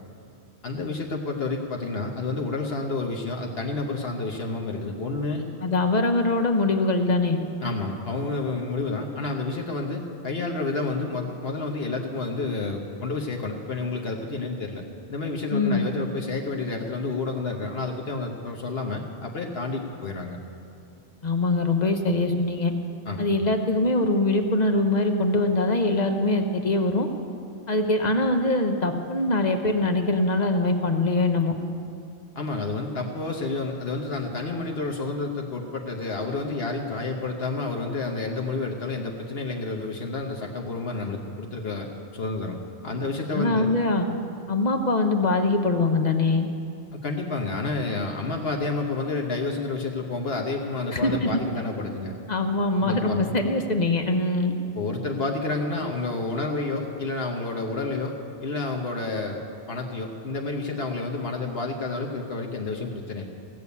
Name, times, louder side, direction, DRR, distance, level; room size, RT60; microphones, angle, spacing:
voice 1, 0.6-5.5 7.6-14.8 15.1-20.4 23.1-23.3 32.3-41.9 42.1-43.7 47.0-52.2 52.8-53.2 54.7-59.4 59.7-63.3, left 3 dB, 60° left, 1 dB, 1.2 m, -30 dB
voice 2, 5.6-7.4 15.5-15.8 21.2-22.7 23.2-27.1 27.7-31.5 43.3-44.0 44.5-46.5 50.9-51.4 52.3-54.5, left 2 dB, 40° left, 5 dB, 0.9 m, -23 dB
16.5 x 6.9 x 8.2 m, 2.5 s
omnidirectional pair, 1.2 m